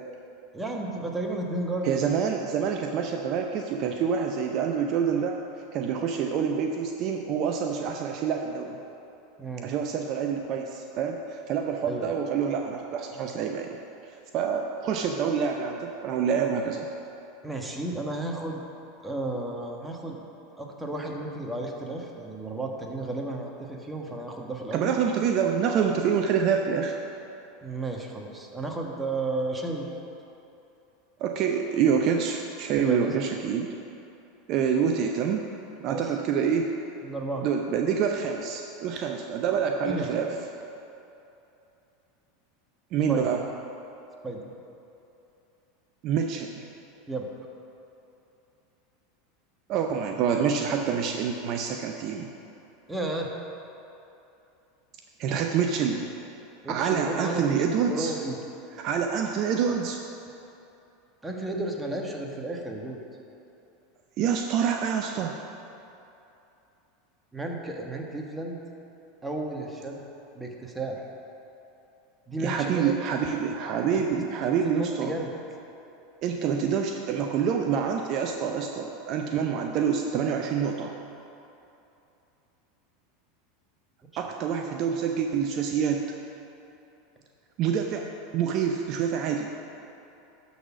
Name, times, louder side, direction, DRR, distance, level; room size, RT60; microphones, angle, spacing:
voice 1, 0.5-2.4 3.0-3.2 3.8-3.9 9.4-9.7 11.9-12.1 17.4-18.6 19.0-20.2 20.6-24.9 27.6-29.9 32.8-33.1 35.9-36.1 37.0-37.4 39.8-40.1 43.1-43.3 44.2-44.5 47.1-47.3 52.9-53.3 56.6-58.4 61.2-63.0 67.3-68.6 69.2-70.0 70.3-71.0 72.3-73.0 73.9-74.0 74.4-75.3 84.1-84.2, right 2 dB, 10° right, 1 dB, 1.3 m, -33 dB
voice 2, 1.8-5.4 5.7-8.8 9.6-13.8 14.3-16.9 24.7-26.9 31.2-33.7 34.5-35.4 35.8-36.7 37.4-40.3 42.9-43.4 46.0-46.6 49.7-52.3 55.2-56.0 56.7-58.1 58.8-60.0 64.2-65.4 72.4-75.1 76.2-80.9 84.2-86.0 87.6-89.5, right 7 dB, 50° right, 3 dB, 0.6 m, -27 dB
12.0 x 4.2 x 5.9 m, 2.8 s
hypercardioid pair, 85°, 0 cm